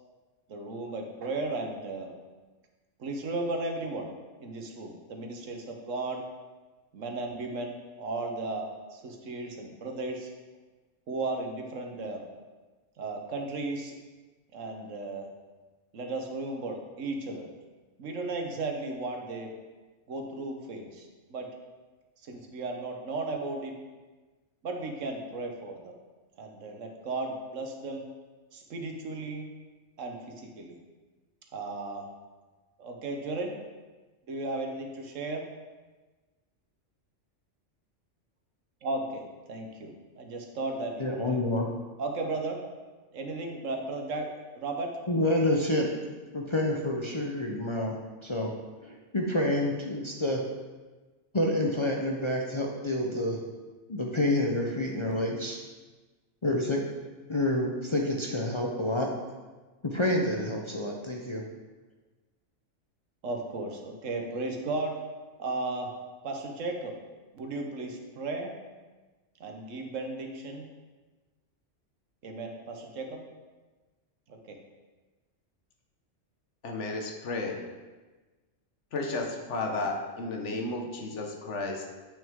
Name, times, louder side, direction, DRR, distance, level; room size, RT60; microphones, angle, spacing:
voice 1, 0.5-2.1 3.0-4.1 4.4-6.2 6.9-10.3 11.1-12.2 13.0-13.9 14.5-15.3 15.9-17.5 18.0-19.5 20.1-21.5 22.2-23.7 24.6-25.9 26.4-28.0 28.5-29.5 30.0-30.8 31.5-32.1 32.8-33.5 34.3-35.5 38.8-41.4 42.0-42.6 43.1-44.3 44.5-44.9 63.2-65.0 65.4-65.9 66.2-66.9 67.3-68.5 69.4-70.7 72.2-73.2 74.3-74.6, right 2 dB, 75° right, 3 dB, 1.3 m, -35 dB
voice 2, 41.0-41.7 45.1-46.0 46.3-48.5 48.8-50.4 51.3-53.4 53.9-55.6 56.4-56.8 57.3-59.1 59.8-61.4, left 1 dB, 30° left, -1 dB, 0.6 m, -28 dB
voice 3, 76.6-77.6 78.9-81.9, left 2 dB, 65° left, 2 dB, 1.2 m, -33 dB
8.5 x 6.1 x 3.6 m, 1.3 s
omnidirectional pair, 1.3 m